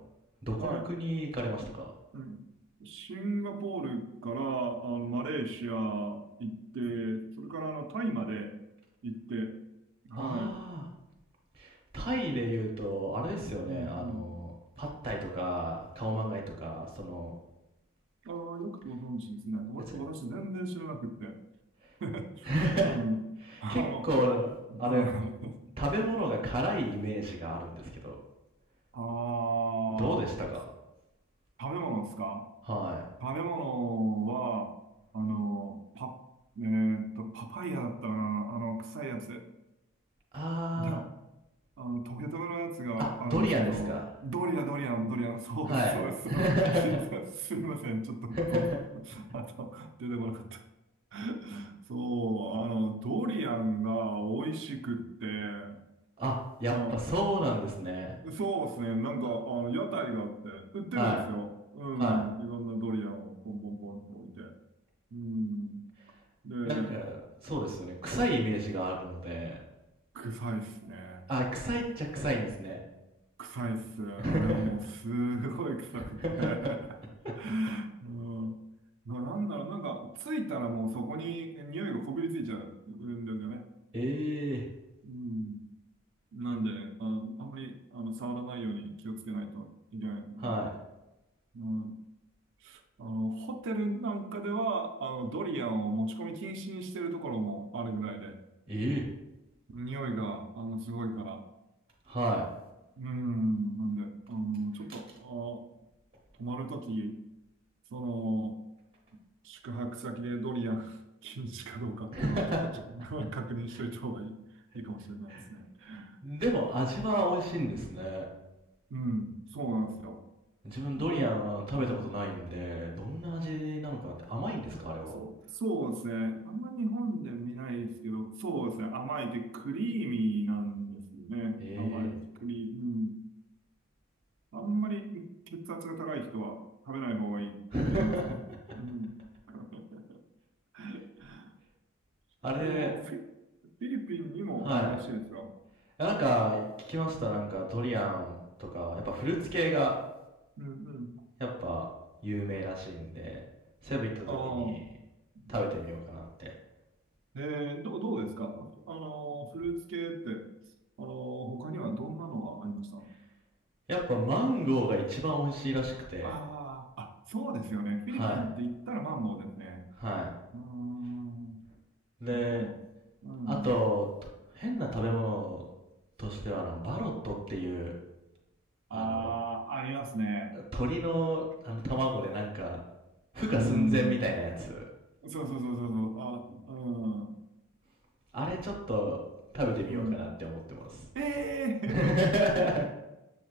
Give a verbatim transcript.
どこの国行かれましたか？うん、シンガポールからあのマレーシア行って、それからあのタイまで行って、はい。ああー、タイで言うと、あれですよね、あの、パッタイとか、カオマンガイとか、その、ああ、よくご存知ですね。わです私全然知らなくって。うん。結あ構、あの、食べ物が辛いイメージがあるんですけど、どうでしたか？あ食べ物ですか？は食べ物は、あの、パ、えーっと、パパイヤだったかな、あの、臭いやつ。い。だ、ああの、トゲトゲのやつー、あ、があるんですドリアンですけど、か？ドリア、ドリアン、ドリアン、そうです、そうです。はすいません、い。すみません、ちょっと、あと、出てこなかった。そう、あの、ドリアンが美味しくって、あ、やっぱあ、そうなんですね。そうですね、なんか、あの、屋台があって、売ってるんですはよ。うい。ん、いはろんなドリアンをポンポンポンって置いて。うん。い。なんか、で、そうですよね。臭いイメージがあるので、臭いっすね。あ、臭いっちゃ臭いんですね。臭いっす。あれはもう、すごい臭くて。うん。な、なんだろう、なんか、ついたらもうそこに匂いがこびりついちゃうんですよね。ええ、うん。なんで、あ、あんまりあの触らないように気をつけないといけないんで。はうん。あの、ホテルなんかでは、あの、ドリアンを持ち込み禁止にしてるところもあるぐらいで、い。ええ、匂いが、あの、すごいから、はうん、なんで、あの、ちょっと、あ、泊まるとき、その、宿泊先でドリアン禁止かどうかっていうのは、ちょっとちょっと確認しといた方がいい、いいかもしれないですね。い。でも味は美味しいんですね。うん、そうなんですよ。自分ドリアンは食べたことないんで、どんな味なのかなって、甘いんですか、あれは？そう、そうですね。あんまり日本で見ないですけど、そうですね。甘いでクリーミーなんですよね。甘い、ええ、クリーム。うん。あんまり血圧が高い人は食べない方がいいって言いますね。うん。あでもフれ、ィ、フィリピンにもあるらしいですよ。い。なんか、聞きました、なんか、ドリアンとか、やっぱフルーツ系が、うんうん。やっぱ、有名らしいんで、セブン行った時にあ食べてみようかなって。あ。えー、どう、どうですか？あの、フルーツ系って、あの、他にはどんなのがありました？やっぱ、マンゴーが一番美味しいらしくて、ああ、あ、そうですよね。フィリピンっては言ったらマンゴーですね。い。はうーん。い。で、そう。うあん。と、変な食べ物としては、あの、バロットっていう、あの、ああ、ありますね。鳥の、あの卵でなんか、孵化寸前みたいなやつ。そうそうそうそうそう。あ、うん。あれちょっと食べてみようかなっうん。て思ってます。ええ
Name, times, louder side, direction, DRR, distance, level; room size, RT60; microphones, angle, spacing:
voice 1, 0.4-1.9 10.1-10.8 11.6-14.5 14.8-17.3 19.9-20.0 22.4-23.0 23.7-25.0 25.8-28.2 30.0-30.6 32.7-33.0 40.3-41.0 43.0-44.0 45.7-46.0 46.3-47.0 48.3-48.8 56.2-58.2 61.0-61.2 62.0-62.2 66.6-67.2 67.4-69.6 71.3-72.8 74.2-74.7 76.2-76.5 83.9-84.6 90.4-90.7 98.7-99.1 102.1-102.5 112.1-112.6 113.7-113.8 115.3-115.4 116.2-118.3 120.6-125.2 131.6-132.1 137.7-138.2 142.4-142.9 144.6-144.9 146.0-150.0 151.4-151.9 152.2-153.4 153.8-154.5 155.5-156.5 163.9-166.3 168.1-168.4 170.0-170.3 172.2-172.6 173.5-174.1 174.5-175.6 176.2-177.9 178.9-179.3 180.5-182.8 183.3-184.8 188.3-189.2 189.5-191.0 191.9-192.9, right 1 dB, 25° right, 0 dB, 0.7 m, -31 dB
voice 2, 2.8-8.5 9.0-9.5 10.1-10.5 13.7-14.3 18.2-21.4 22.0-22.5 22.8-23.2 23.6-24.2 24.7-25.6 28.9-30.2 31.6-32.5 33.2-34.7 35.1-36.2 36.6-39.4 40.7-41.1 41.8-43.9 44.2-46.4 46.7-48.6 49.1-50.6 51.1-55.8 56.6-57.0 58.2-64.5 65.1-65.9 66.4-66.9 70.1-71.2 73.4-76.8 77.4-78.6 79.1-83.6 85.0-85.7 86.3-90.6 91.5-91.9 92.6-98.4 99.7-101.4 103.0-105.6 106.4-107.2 107.9-108.6 109.4-112.5 112.9-114.3 114.7-116.2 117.5-117.8 118.9-120.2 121.0-121.3 121.7-122.1 125.1-133.1 134.5-136.6 136.9-137.6 137.9-138.4 138.7-139.2 139.5-140.2 140.7-141.5 142.6-143.2 143.8-145.5 147.1-147.4 150.6-151.1 154.3-154.8 155.5-155.6 157.3-160.5 161.0-163.1 166.2-169.9 170.5-171.6 172.3-172.7 173.2-173.7 176.8-176.9 178.9-180.6 183.5-184.2 185.2-187.3 189.9-190.2 191.1-192.9, right 2 dB, 60° right, 5 dB, 0.4 m, -35 dB
6.4 x 3.2 x 2.4 m, 0.95 s
head